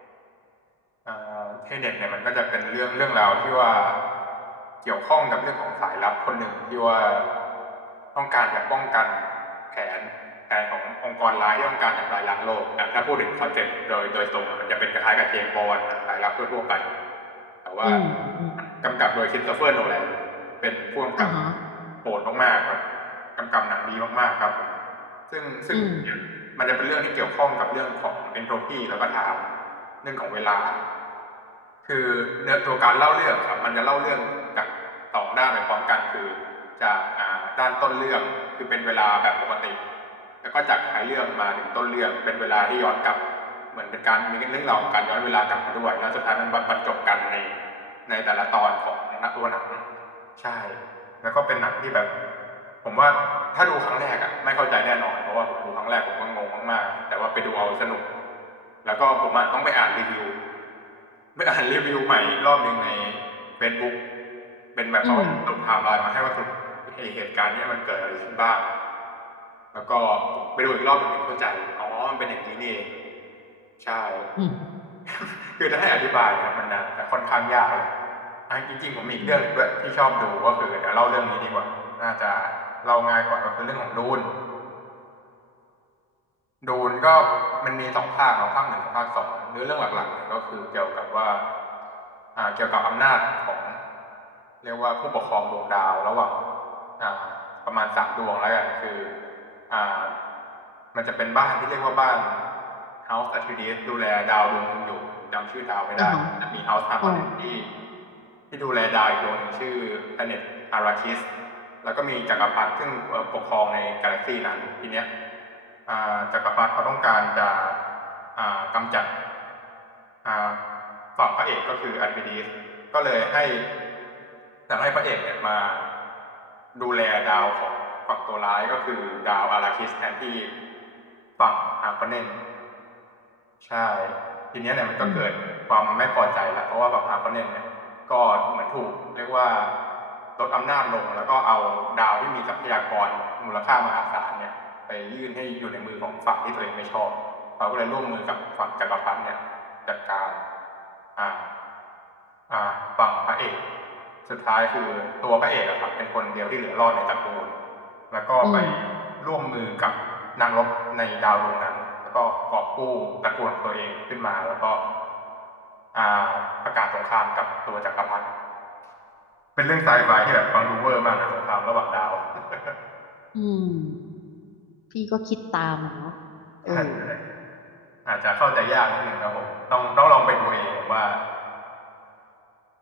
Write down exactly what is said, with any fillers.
เทเน็ตเนี่ยมันก็จะเป็นเรื่องเรื่องราวที่ว่าเกี่ยวข้องกับเรื่องของสายลับคนหนึ่งที่ว่าต้องการจะป้องกันแผนแผนขององค์กรร้ายที่ต้องการทำลายล้างโลกถ้าพูดถึงคอนเซ็ปต์โดยโดยตรงมันจะเป็นคล้ายกับเจมส์บอนด์สายลับทั่วๆไปแต่ว่ากำกับโดยคริสโตเฟอร์โนแลนเป็นผู้กำกับโหดมากๆครับกำกับหนังดีมากๆครับซึ่งซึ่งมันจะเป็นเรื่องที่เกี่ยวข้องกับเรื่องของเอนโทรปีและปะทะเรื่องของเวลาคือเนื้อตัวการเล่าเรื่องครับมันจะเล่าเรื่องจากสองด้านไปพร้อมกันคือจากด้านต้นเรื่องคือเป็นเวลาแบบปกติแล้วก็จากท้ายเรื่องมาถึงต้นเรื่องเป็นเวลาที่ย้อนกลับเหมือนเป็นการมีเรื่องราวของการย้อนเวลากลับมาด้วยแล้วสุดท้ายมันบรรจบกันในในแต่ละตอนของนักตัวหนังใช่แล้วก็เป็นหนังที่แบบผมว่าถ้าดูครั้งแรกอ่ะไม่เข้าใจแน่นอนเพราะว่าผมดูครั้งแรกผมก็งงมากๆแต่ว่าไปดูเอาสนุกแล้วก็ผมต้องไปอ่านรีวิวไปอ่านรีวิวใหม่อีกรอบนึงใน Facebook เป็นแบบเขาลงไทม์ไลน์มาให้ว่าเหตุการณ์นี้มันเกิดอะไรขึ้นบ้างแล้วก็ไปดูอีกรอบนึงเข้าใจอ๋อมันเป็นอย่างนี้นี่ใช่คือถ้าให้อธิบายเนี่ยมันจะค่อนข้างยากเลยจริงๆผมมีอีกเรื่องด้วยที่ชอบดูก็คือเดี๋ยวเล่าเรื่องนี้ดีกว่าน่าจะเล่าง่ายกว่าก็คือเรื่องของดูนดูนก็มันมีสองภาคเนาะภาคหนึ่งกับภาคสองเนื้อเรื่องหลักๆก็คือเกี่ยวกับว่าอ่าเกี่ยวกับอำนาจของเรียกว่าผู้ปกครองดวงดาวระหว่างอ่าประมาณสามดวงแล้วกันคืออ่ามันจะเป็นบ้านที่เรียกว่าบ้าน House Atreides ดูแลดาวดวงนึงอยู่จำชื่อดาวไม่ได้จะมี House Harkonnen ที่ที่ดูแลดาวอีกดวงนึงชื่อ Planet Arrakis แล้วก็มีจักรพรรดิซึ่งปกครองในกาแล็กซีนั้นทีเนี้ยจักรพรรดิเขาต้องการจะกำจัดฝั่งพระเอกก็คืออาร์คิดีสก็เลยให้จะให้พระเอกเนี่ยมาดูแลดาวของฝั่งตัวร้ายก็คือดาวอาราคิสแทนที่ฝั่งฮาร์คอนเนนใช่ทีนี้เนี่ยมันก็เกิดความไม่พอใจแล้วเพราะว่าฝั่งฮาร์คอนเนนเนี่ยก็เหมือนถูกเรียกว่าลดอำนาจลงแล้วก็เอาดาวที่มีทรัพยากรมูลค่ามหาศาลเนี่ยไปยื่นให้อยู่ในมือของฝั่งที่ตัวเองไม่ชอบเขาก็เลยร่วมมือกับฝั่งจักรพรรดิเนี่ยจัดการอ่าอ่าฝั่งพระเอกสุดท้ายคือตัวพระเอกอะครับเป็นคนเดียวที่เหลือรอดในตระกูลแล้วก็ไปร่วมมือกับนักรบในดาวดวงนั้นแล้วก็กอบกู้ตระกูลของตัวเองขึ้นมาแล้วก็อ่าประกาศสงครามกับตัวจักรพรรดิเป็นเรื่องไซไฟที่แบบฟังดูเวอร์มากนะสงครามระหว่างดาวอืมพี่ก็คิดตามเนาะเอออาจจะเข้าใจยากนิดนึงครับผมต้องต้องลองไปดูเองว่า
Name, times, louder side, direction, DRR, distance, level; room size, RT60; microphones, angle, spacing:
voice 1, 1.1-4.0 4.9-7.3 8.2-9.2 9.7-10.1 10.5-16.9 17.7-18.0 18.6-20.2 20.6-21.3 22.0-22.8 23.4-24.7 25.3-26.3 26.6-29.5 30.0-30.8 31.8-34.7 35.1-36.4 36.8-39.8 40.4-43.3 43.7-47.6 48.1-49.8 50.4-50.8 51.2-52.1 52.8-53.2 53.5-58.1 58.8-60.4 61.4-63.2 63.6-64.0 64.8-66.5 66.9-68.8 69.7-72.9 73.8-74.3 75.1-77.9 78.5-82.6 82.8-84.3 86.6-87.3 87.6-91.5 92.4-93.7 94.6-96.4 97.0-97.4 97.7-99.1 99.7-100.1 100.9-102.4 103.0-106.2 106.5-107.7 108.5-110.4 110.7-111.2 111.8-115.1 115.9-117.8 118.4-119.2 120.2-120.6 121.2-122.6 122.9-123.7 124.7-125.9 126.7-127.8 128.1-130.5 131.4-132.3 133.7-134.1 134.5-135.3 135.7-137.6 138.1-139.7 140.4-144.5 144.9-147.2 147.6-149.4 149.9-150.4 151.2-151.5 152.5-153.6 154.3-157.5 158.1-158.8 159.2-160.0 160.4-164.9 165.9-168.3 169.6-172.2 172.5-172.8 176.7-177.2 178.1-181.2, equal, 5° left, 3 dB, 1.1 m, -23 dB
voice 2, 17.8-18.5 21.2-21.6 25.7-26.0 65.0-65.4 74.4-74.6 79.2-79.4 106.0-106.3 107.0-107.3 135.0-135.2 158.4-158.8 173.3-174.0 174.9-176.1 176.6-177.1, left 10 dB, 65° left, 10 dB, 0.5 m, -26 dB
7.5 x 6.8 x 7.8 m, 2.7 s
cardioid pair, 90°, 44 cm